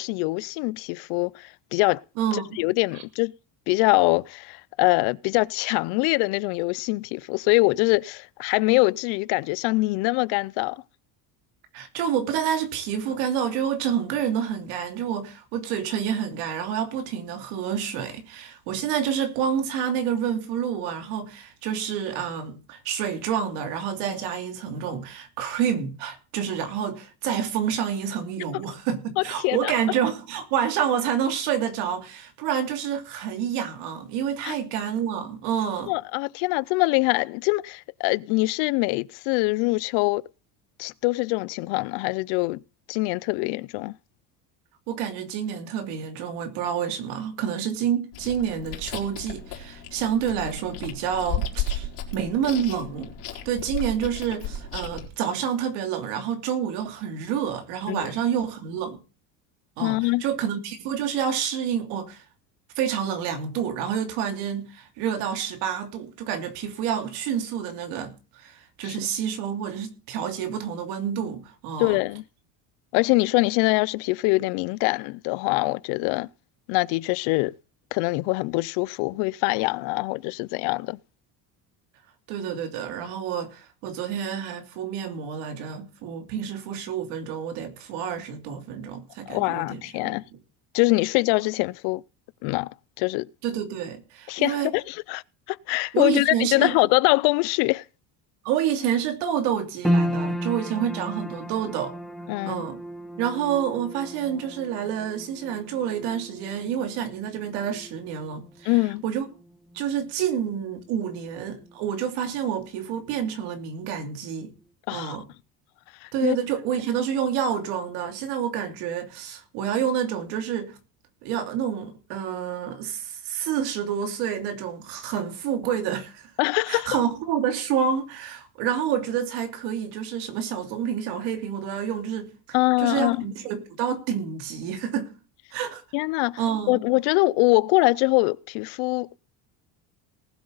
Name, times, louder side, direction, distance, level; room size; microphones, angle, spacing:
voice 1, 0.0-2.0 2.3-3.3 3.7-10.8 29.2-29.7 34.4-34.5 35.9-40.2 40.8-42.6 42.9-43.9 57.9-58.1 59.8-60.2 68.8-69.0 71.8-72.2 72.9-76.3 76.7-77.5 77.9-81.0 89.3-90.2 90.7-92.0 92.4-93.3 94.3-95.2 95.5-97.8 102.3-102.6 108.7-109.0 114.9-115.2 116.0-116.4 126.4-126.9 132.5-133.3 135.9-136.4 136.7-139.2, left 24 dB, 80° left, 0.6 m, -23 dB
voice 2, 2.2-2.6 11.7-35.9 44.9-53.1 53.4-59.0 59.8-62.2 62.7-72.0 82.3-90.2 93.4-94.7 95.9-96.8 98.4-101.9 102.5-102.8 103.2-109.2 109.7-114.5 114.9-115.3 116.1-120.8 121.2-126.3 126.7-132.3 132.8-135.1 135.5-135.8 136.4-136.8, right 8 dB, 80° right, 2.9 m, -28 dB
Chewing mastication, 48.1-55.1, left 4 dB, 55° left, 3.8 m, -34 dB
sound 1, 99.8-112.3 112.5-113.5 113.9-114.0, equal, ahead, 0.8 m, -34 dB
19.0 x 7.9 x 4.0 m
cardioid pair, 180°, 39 cm